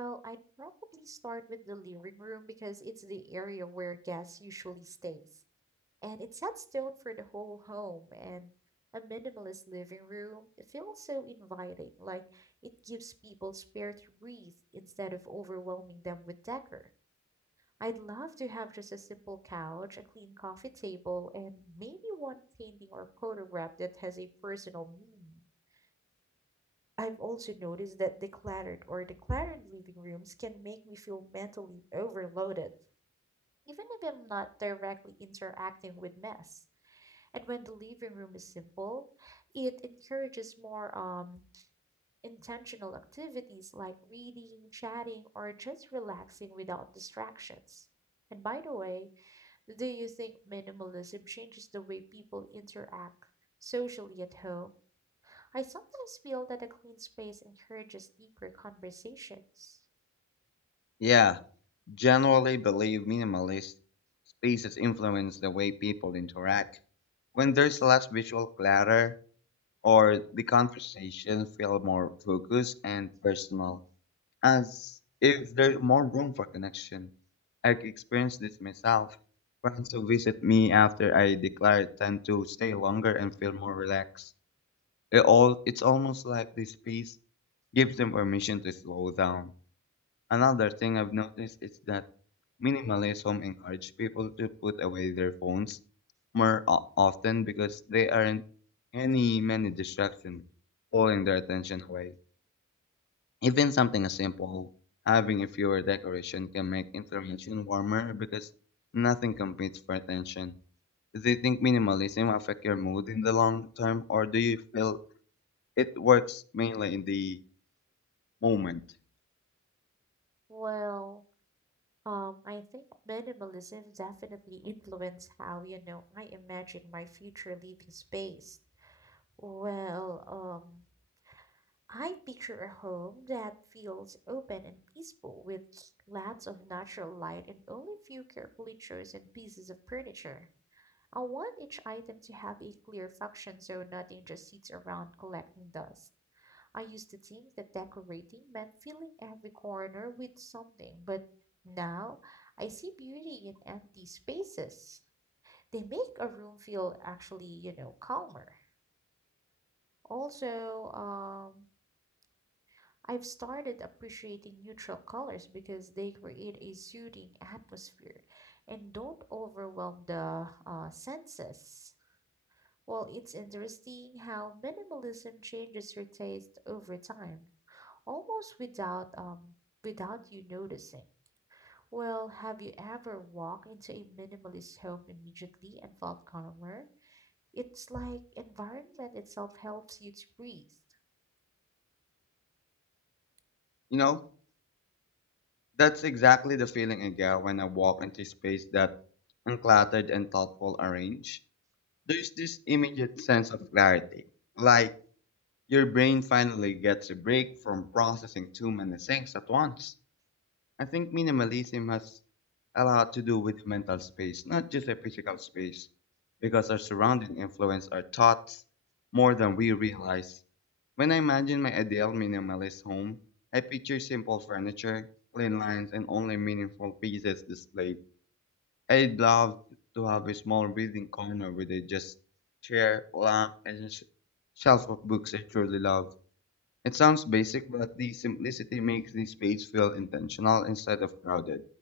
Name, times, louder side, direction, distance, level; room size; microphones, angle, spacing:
voice 1, 0.0-5.2 6.0-8.5 8.9-16.8 17.8-25.4 27.0-32.7 33.7-36.6 36.8-41.7 42.2-47.9 48.3-53.1 53.6-54.7 55.2-59.8 120.5-121.2 122.1-130.8 131.3-131.5 131.9-146.1 146.4-151.2 151.6-155.0 155.4-158.6 160.1-161.7 162.7-171.9 172.9-179.5 179.8-181.1 181.5-190.6, right 2 dB, 15° right, 0.5 m, -42 dB
voice 2, 61.0-61.4 61.9-63.7 64.4-66.7 67.3-69.1 69.8-73.8 74.4-74.9 75.2-77.1 77.6-79.1 79.6-84.3 85.1-87.1 87.7-89.5 90.3-91.5 91.9-92.0 92.6-95.8 96.3-98.4 98.9-100.4 100.9-102.1 103.4-104.7 105.1-108.5 108.9-110.6 111.1-115.0 115.8-117.4 118.4-118.8 193.9-194.2 195.8-198.9 199.5-201.4 202.1-204.2 204.6-204.9 205.7-209.9 210.8-212.0 212.7-215.9 216.4-218.6 219.1-220.4 221.0-223.2 223.5-225.0 225.3-228.0 228.9-229.5 230.0-232.1 232.6-234.0 234.6-236.1 236.8-241.6, left 6 dB, 50° left, 0.4 m, -27 dB
11.5 x 4.7 x 4.3 m
head